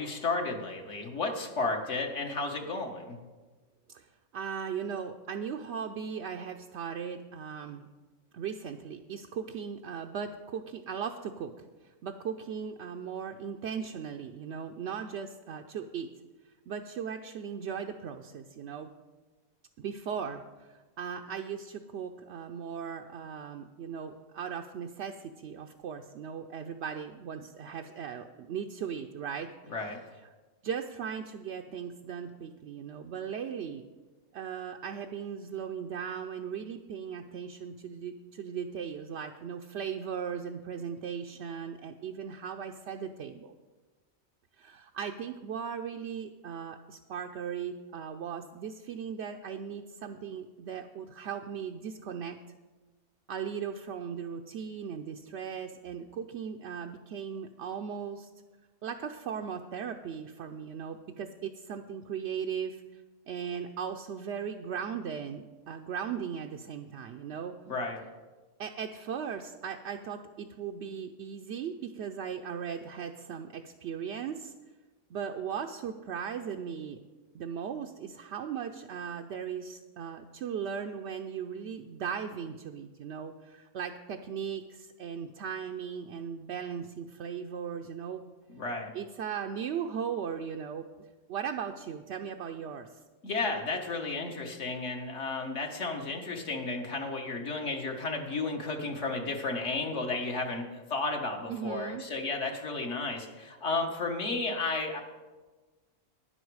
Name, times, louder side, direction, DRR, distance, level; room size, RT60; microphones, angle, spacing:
voice 1, 0.0-3.2 29.7-30.0 67.7-68.0 88.5-88.9 93.2-105.0, left 3 dB, 55° left, 2 dB, 1.6 m, -33 dB
voice 2, 4.3-7.9 8.3-16.1 16.7-18.9 19.8-29.8 30.2-30.3 30.6-33.9 34.3-43.5 44.6-52.4 53.3-58.3 58.8-63.0 63.3-67.6 68.6-74.5 75.1-77.0 77.3-88.2 88.9-93.0 101.5-102.0, right 7 dB, 65° right, 4 dB, 0.7 m, -38 dB
12.0 x 10.0 x 4.7 m, 1.3 s
omnidirectional pair, 1.5 m